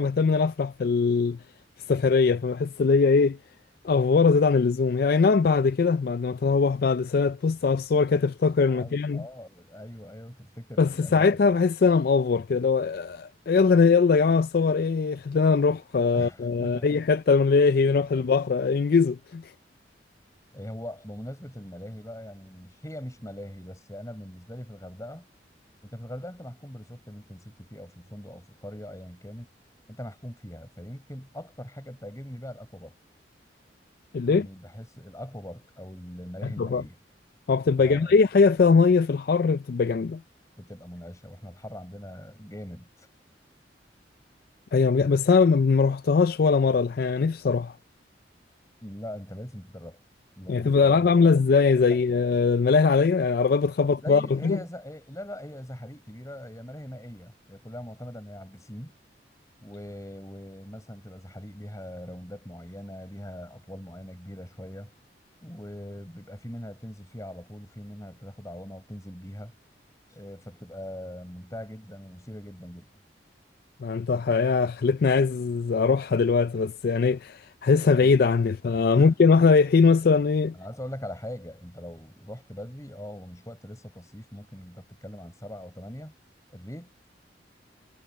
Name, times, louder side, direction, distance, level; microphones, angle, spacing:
voice 1, 0.0-1.4 1.9-3.4 3.8-9.2 10.8-19.5 34.1-34.5 36.4-36.8 37.5-40.2 44.7-47.7 50.5-54.6 73.8-80.5, left 5 dB, 55° left, 0.4 m, -21 dB
voice 2, 8.7-11.3 16.1-16.9 18.2-18.3 20.5-25.3 25.9-29.5 29.9-32.9 34.3-37.0 37.7-38.2 40.6-43.1 48.8-50.0 50.4-51.3 51.9-52.2 53.8-58.9 59.6-64.9 65.4-69.5 70.1-72.9 78.9-79.1 80.5-86.1 86.5-87.1, equal, 20° left, 5.9 m, -41 dB
head